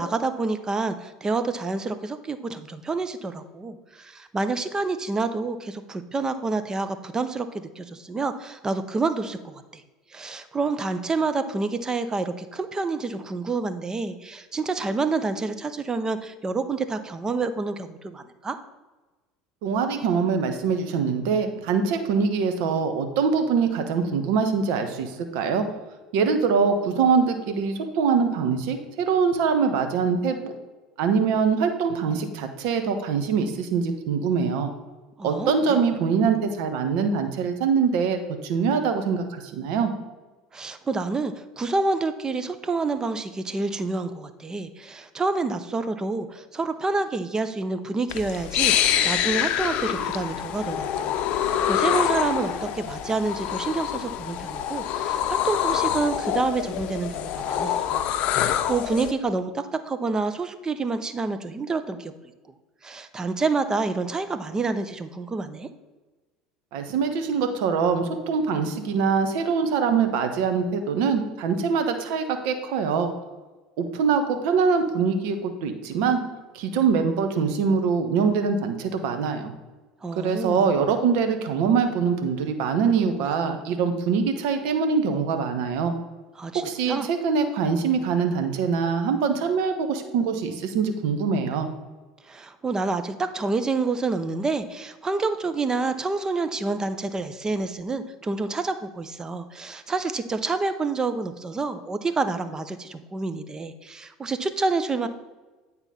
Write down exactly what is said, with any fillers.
나가다 보니까 대화도 자연스럽게 섞이고 점점 편해지더라고. 만약 시간이 지나도 계속 불편하거나 대화가 부담스럽게 느껴졌으면 나도 그만뒀을 것 같아. 그럼 단체마다 분위기 차이가 이렇게 큰 편인지 좀 궁금한데, 진짜 잘 맞는 단체를 찾으려면 여러 군데 다 경험해보는 경우도 많을까? 동아리 경험을 말씀해 주셨는데 단체 분위기에서 어떤 부분이 가장 궁금하신지 알 수 있을까요? 예를 들어 구성원들끼리 소통하는 방식, 새로운 사람을 맞이하는 태도, 아니면 활동 방식 자체에 더 관심이 있으신지 궁금해요. 어, 어떤 그래? 점이 본인한테 잘 맞는 단체를 찾는데 더 중요하다고 생각하시나요? 어, 나는 구성원들끼리 소통하는 방식이 제일 중요한 것 같아. 처음엔 낯설어도 서로 편하게 얘기할 수 있는 분위기여야지 나중에 활동할 때도 부담이 덜하더라고. 또 새로운 사람을 어떻게 맞이하는지도 신경 써서 보는 편이고, 활동 방식은 그 다음에 적용되는 경우가 많은 것 같아. 또 분위기가 너무 딱딱하거나 소수끼리만 친하면 좀 힘들었던 기억도 있고, 단체마다 이런 차이가 많이 나는지 좀 궁금하네. 말씀해 주신 것처럼 소통 방식이나 새로운 사람을 맞이하는 태도는 단체마다 차이가 꽤 커요. 오픈하고 편안한 분위기의 곳도 있지만 기존 멤버 중심으로 운영되는 단체도 많아요. 어. 그래서 여러 군데를 경험해 보는 분들이 많은 이유가 이런 분위기 차이 때문인 경우가 많아요. 아, 혹시 진짜? 최근에 관심이 가는 단체나 한번 참여해 보고 싶은 곳이 있으신지 궁금해요. 어, 나는 아직 딱 정해진 곳은 없는데 환경 쪽이나 청소년 지원 단체들 에스엔에스는 종종 찾아보고 있어. 사실 직접 참여해 본 적은 없어서 어디가 나랑 맞을지 좀 고민이 돼. 혹시 추천해 줄 만한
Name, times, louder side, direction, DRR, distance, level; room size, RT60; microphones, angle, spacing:
voice 1, 0.0-9.8 10.1-18.6 35.2-35.8 40.5-51.1 51.4-62.3 62.8-65.7 80.0-80.7 86.4-87.1 92.3-105.1, right 3 dB, 25° right, 10 dB, 0.7 m, -28 dB
voice 2, 19.6-25.6 26.1-30.5 31.0-34.7 35.2-39.9 66.7-73.1 73.8-76.2 76.5-79.5 80.2-85.9 86.6-91.7, right 5 dB, 70° right, 7 dB, 1.0 m, -23 dB
sound 1, 48.1-59.1, left 10 dB, 60° left, 0.6 m, -26 dB
9.1 x 4.0 x 5.6 m, 1.2 s
hypercardioid pair, 75°, 3 cm